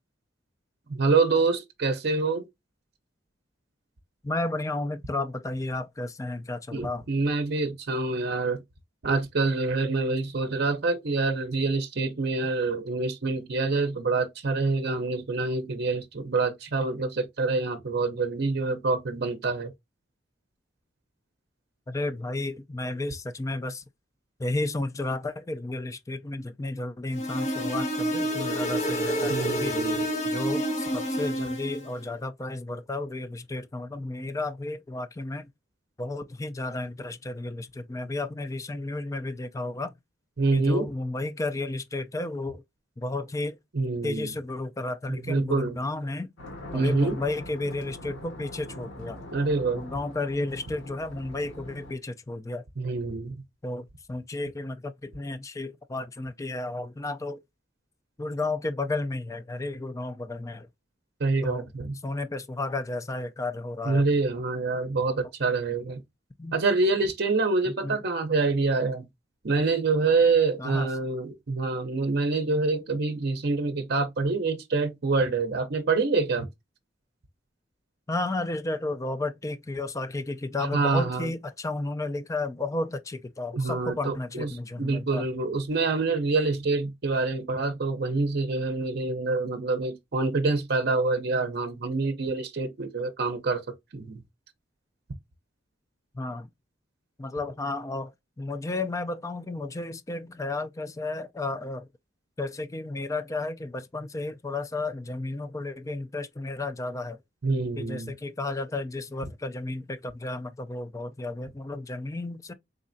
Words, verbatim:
Hello दोस्त, कैसे हो? मैं बढ़िया हूँ मित्र। आप बताइए, आप कैसे हैं? क्या चल रहा? मैं भी अच्छा हूँ यार। आजकल जो है मैं वही सोच रहा था कि यार रियल एस्टेट में यार इन्वेस्टमेंट किया जाए तो बड़ा अच्छा रहेगा। हमने सुना है कि रियल एस्टेट बड़ा अच्छा मतलब सेक्टर है, यहाँ पे बहुत जल्दी जो है प्रॉफिट बनता है। अरे भाई, मैं भी सच में बस यही सोच रहा था कि रियल एस्टेट में जितनी जल्दी इंसान शुरुआत कर दे उतनी ज़्यादा सही रहता है, क्योंकि जो सबसे जल्दी और ज़्यादा प्राइस बढ़ता है वो रियल एस्टेट का। मतलब मेरा भी वाकई में बहुत ही ज़्यादा इंटरेस्ट है रियल एस्टेट में। अभी आपने रिसेंट न्यूज में भी देखा होगा कि जो हम्म मुंबई का रियल एस्टेट है वो बहुत ही तेजी से हम्म ग्रो कर रहा था, लेकिन बिल्कुल। गुड़गांव ने अभी हम्म मुंबई के भी रियल एस्टेट को पीछे छोड़ दिया। अरे वाह। गुड़गांव का रियल एस्टेट जो है मुंबई को भी पीछे छोड़ दिया। हम्म तो सोचिए कि मतलब कितनी अच्छी अपॉर्चुनिटी है। और अपना तो गुड़गांव के बगल में ही है, घर ही गुड़गांव बगल में है। सही तो बात है। सोने पे सुहागा जैसा ये कार्य हो रहा है। अरे हाँ यार, बहुत अच्छा रहेगा। अच्छा, रियल एस्टेट ना मुझे पता हम्म। कहाँ से आइडिया आया। मैंने जो है आ, कहाँ से? हाँ, मु- मैंने जो है कभी रिसेंट में किताब पढ़ी, रिच डैड पुअर डैड। आपने पढ़ी है क्या? हाँ हाँ, रिच डैड और रॉबर्ट टी कियोसाकी की किताब है। हाँ बहुत ही हाँ अच्छा उन्होंने लिखा है, बहुत अच्छी किताब, सबको हाँ। तो पढ़ना चाहिए, उस मुझे बिल्कुल लगता है। बिल्कुल उसमें हमने रियल एस्टेट के बारे में पढ़ा, तो वहीं से जो है मेरे अंदर मतलब एक कॉन्फिडेंस पैदा हुआ कि यार हाँ, हम भी रियल एस्टेट में जो है काम कर सकते हैं। हाँ मतलब हाँ। और मुझे मैं बताऊं कि मुझे इसके ख्याल कैसे है। अ, अ, जैसे कि मेरा क्या है कि बचपन से ही थोड़ा सा जमीनों को लेके इंटरेस्ट मेरा ज्यादा है। कि हम्म जैसे कि कहा जाता है जिस वर्ग का जमीन पे कब्जा है मतलब वो बहुत याद है। मतलब जमीन से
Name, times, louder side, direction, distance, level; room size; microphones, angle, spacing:
voice 1, 0.9-2.5 6.7-8.6 9.0-19.7 29.3-30.1 40.4-40.9 43.7-44.3 45.1-45.8 46.7-47.2 49.3-49.8 52.8-53.4 61.2-61.9 63.8-66.0 66.5-69.1 69.4-76.5 80.7-81.3 83.5-84.5 84.8-93.6 93.9-94.2 107.4-108.1, right 3 dB, 55° right, 0.6 m, -26 dB
voice 2, 4.2-7.0 21.9-23.8 24.4-29.8 30.2-35.5 36.0-39.9 40.5-42.6 43.0-43.6 44.0-46.3 46.7-49.2 49.7-52.6 53.6-57.4 58.2-60.7 61.4-61.7 62.0-64.1 66.4-66.6 67.7-68.0 70.6-70.9 78.1-85.3 96.1-96.5 97.2-98.1 98.4-101.9 102.4-107.2 107.8-112.5, left 2 dB, 15° left, 0.3 m, -32 dB
sound 1, 27.1-31.9, right 1 dB, 40° left, 1.2 m, -28 dB
sound 2, 46.4-52.0, left 1 dB, 85° left, 1.3 m, -42 dB
3.8 x 3.2 x 2.6 m
head